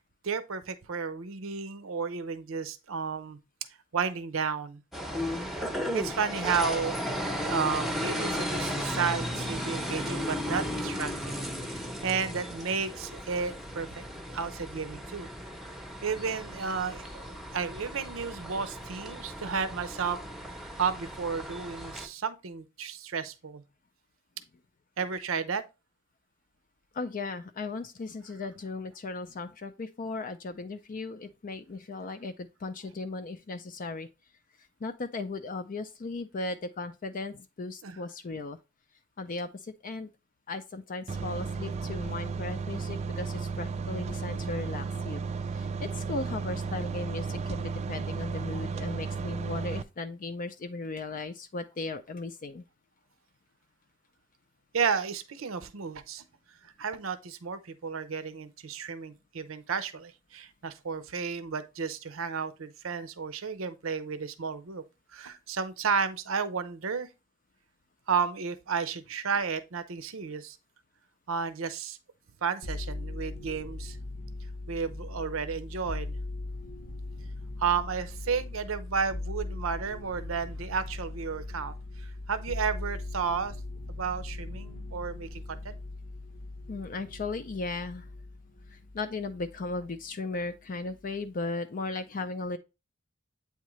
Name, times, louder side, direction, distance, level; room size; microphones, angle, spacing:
voice 1, 0.2-3.4 3.9-4.8 5.9-14.0 14.3-15.3 16.0-17.2 17.5-20.2 20.8-23.6 25.0-25.6 37.8-38.0 54.7-56.2 56.6-64.8 65.1-67.1 68.1-70.6 71.3-72.0 72.4-74.0 74.7-76.2 77.6-83.5 83.9-85.8, right 6 dB, 80° right, 0.7 m, -32 dB
sound 1, 4.9-22.1, equal, ahead, 0.7 m, -35 dB
voice 2, 26.9-34.1 34.8-38.6 39.2-40.1 40.5-45.2 45.5-52.6 86.7-88.1 88.7-92.6, left 3 dB, 40° left, 0.4 m, -36 dB
sound 2, 41.1-49.8, right 5 dB, 35° right, 0.3 m, -34 dB
sound 3, 72.6-90.0 90.4-91.2, left 2 dB, 75° left, 0.8 m, -40 dB
8.3 x 3.7 x 3.0 m
head